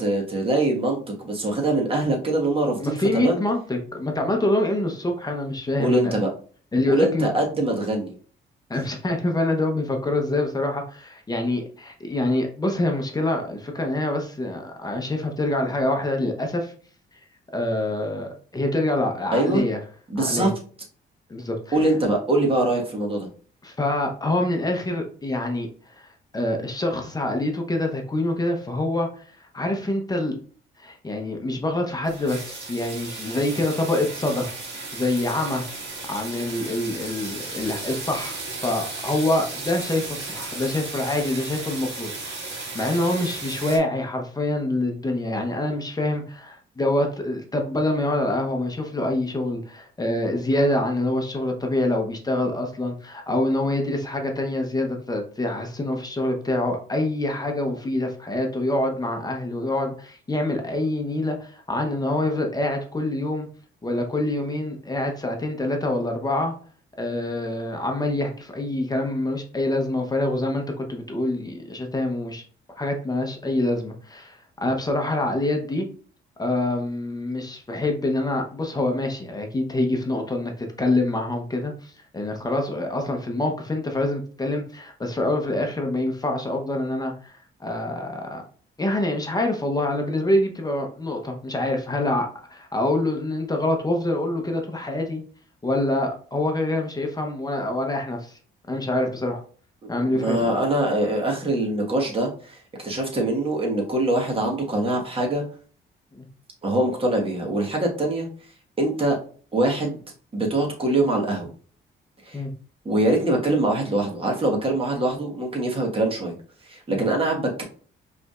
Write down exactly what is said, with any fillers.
تلاقي منطق بس واخدها من اهلك كده ان هم ما رافضين في مية فتمام. منطق، ما انت عمال تقول لهم ايه من الصبح؟ انا مش فاهم قول انت انا. بقى. اللي يقول قول لك انت م- قد ما تغني. انا مش عارف انا دول بيفكروا ازاي بصراحه. يعني يعني بص، هي المشكله الفكره ان هي بس انا شايفها بترجع لحاجه واحده للاسف. آه هي بترجع ايوه لعقليه عقليه. بالظبط. بالظبط. قول انت بقى، قول لي بقى رايك في الموضوع ده. فهو من الاخر يعني آه الشخص عقليته كده، تكوينه كده، فهو عارف انت يعني مش بغلط في حد، بس يعني زي كده طبقة صدى، زي عمى عن ال ال ال ال الصح. فهو ده شايفه الصح، ده شايفه العادي، ده شايفه المفروض، مع ان هو مش مش واعي حرفيا للدنيا. يعني انا مش فاهم دوت. طب بدل ما يقعد على القهوة ما يشوف له اي شغل آه، زيادة عن اللي هو الشغل الطبيعي لو بيشتغل اصلا، او ان هو يدرس حاجة تانية زيادة ت- تحسنه في الشغل بتاعه، اي حاجة مفيدة في حياته، يقعد مع اهله، يقعد يعمل اي نيلة عن ان هو يفضل قاعد كل يوم ولا كل يومين قاعد ساعتين تلاتة ولا اربعة آه، عمال يحكي في اي كلام ملوش اي لازمة وفارغ، وزي ما انت كنت بتقول شتام ومش حاجات ملهاش اي لازمة. انا بصراحه العقليات دي أم، مش بحب ان انا بص. هو ماشي اكيد هيجي في نقطه انك تتكلم معاهم كده، لانك خلاص اصلا في الموقف انت، فلازم تتكلم. بس في الاول وفي الاخر ما ينفعش افضل ان انا آه، يعني مش عارف والله. انا بالنسبه لي دي بتبقى نقطه، مش عارف هل أ- اقول له ان انت غلط وافضل اقول له كده طول حياتي، ولا هو كده كده مش هيفهم وانا واريح نفسي. انا مش عارف بصراحه اعمل ايه في الحته دي. ما انا آه، اخر النقاش ده اكتشفت منه ان كل واحد عنده قناعة بحاجة هو مقتنع بيها. والحاجة التانية، انت واحد بتقعد كل يوم على القهوة، مم. ويا ريتني بتكلم مع واحد لوحده. عارف لو بتكلم مع واحد لوحده ممكن يفهم الكلام شوية، لكن مم. انا قاعد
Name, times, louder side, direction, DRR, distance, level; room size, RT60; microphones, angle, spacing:
voice 1, 0.0-3.4 5.8-6.3 6.9-8.1 19.3-19.6 20.1-20.5 21.7-23.3 99.8-105.4 106.6-108.3 108.8-109.2 109.5-110.0 110.3-111.5 112.2-112.4 112.8-116.3 116.7-117.6, right 2 dB, 30° right, 0 dB, 1.5 m, -23 dB
voice 2, 2.8-6.2 6.7-7.3 8.7-16.7 17.5-19.8 20.2-20.5 21.3-21.8 23.6-25.7 26.3-30.4 30.8-34.5 34.9-35.7 36.1-63.5 63.8-66.5 67.0-72.4 72.8-75.9 76.4-88.4 88.8-95.2 95.6-98.4 98.7-99.4 99.9-100.6 106.1-106.3 112.3-112.5 116.9-117.0, left 1 dB, 20° left, 3 dB, 0.9 m, -26 dB
sound 1, 32.0-43.8, right 3 dB, 70° right, 1.8 m, -35 dB
4.9 x 3.4 x 2.4 m, 0.43 s
cardioid pair, 90°, 20 cm